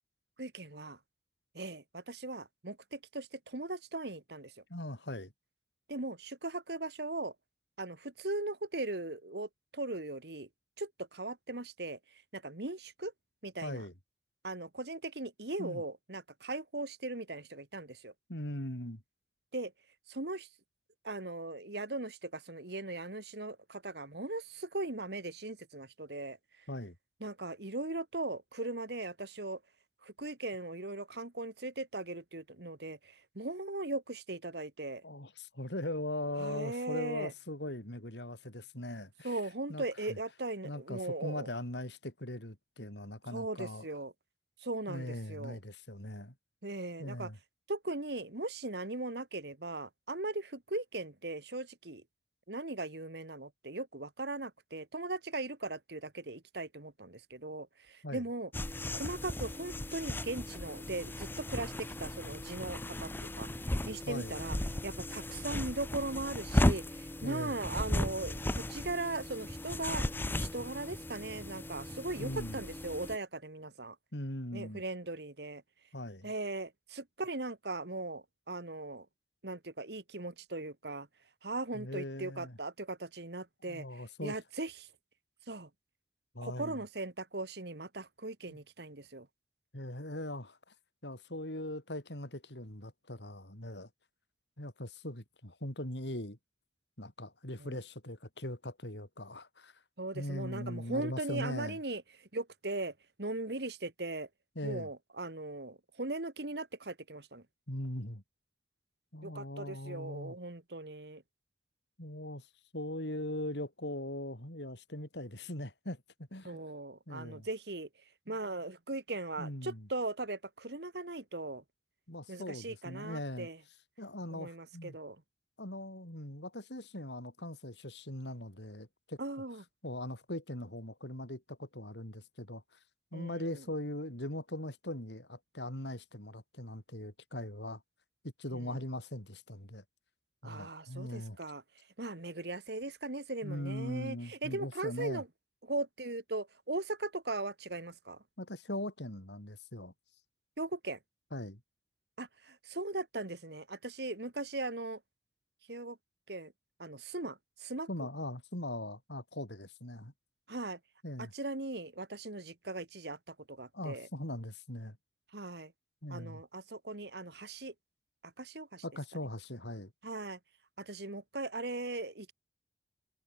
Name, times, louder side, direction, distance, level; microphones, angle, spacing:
voice 1, 0.4-1.0 1.5-4.6 5.9-7.3 7.8-10.5 10.8-13.1 13.4-13.9 14.4-18.1 19.5-19.7 20.1-20.5 21.0-26.7 27.2-29.6 30.0-35.0 36.4-37.3 39.2-41.5 43.3-44.1 44.6-45.6 46.6-47.3 47.7-52.0 52.5-58.5 58.9-70.1 70.4-74.0 74.5-75.6 76.2-79.1 79.4-81.1 81.4-84.9 85.5-85.7 86.4-89.3 97.6-97.8 100.0-104.3 104.6-107.4 109.2-111.2 116.4-117.9 118.3-121.6 122.3-123.6 124.3-125.2 129.2-129.6 133.1-133.6 138.5-138.8 140.4-141.6 142.0-145.3 145.6-148.2 150.6-151.0 152.2-155.0 155.7-156.0 156.3-156.5 156.8-157.9 160.5-160.8 161.2-164.1 165.3-165.7 166.1-167.7 168.2-168.8 170.0-170.4 170.8-172.3, right 2 dB, 65° right, 2.0 m, -39 dB
voice 2, 4.7-5.3 13.6-13.9 15.6-15.8 18.3-19.0 26.7-27.0 35.0-39.4 39.7-40.2 40.6-43.9 44.9-46.3 47.0-47.4 58.0-58.2 64.1-64.3 67.2-67.5 72.2-72.6 74.1-74.8 75.9-76.3 81.7-82.6 83.6-84.3 86.3-86.8 88.5-88.6 89.7-90.7 91.0-93.9 94.6-96.4 97.0-99.7 100.1-101.8 104.6-104.9 107.7-108.2 109.1-110.4 112.0-112.5 112.7-116.6 117.1-117.5 119.4-119.9 122.1-123.5 124.0-125.0 125.6-129.2 129.8-132.6 133.1-137.8 138.4-139.8 140.4-141.4 143.4-145.2 148.4-149.9 151.3-151.6 157.9-160.1 161.0-161.3 163.7-165.0 166.0-166.4 168.8-169.9, left 1 dB, 75° left, 6.3 m, -40 dB
sound 1, 58.5-73.2, left 1 dB, 10° left, 0.8 m, -36 dB
head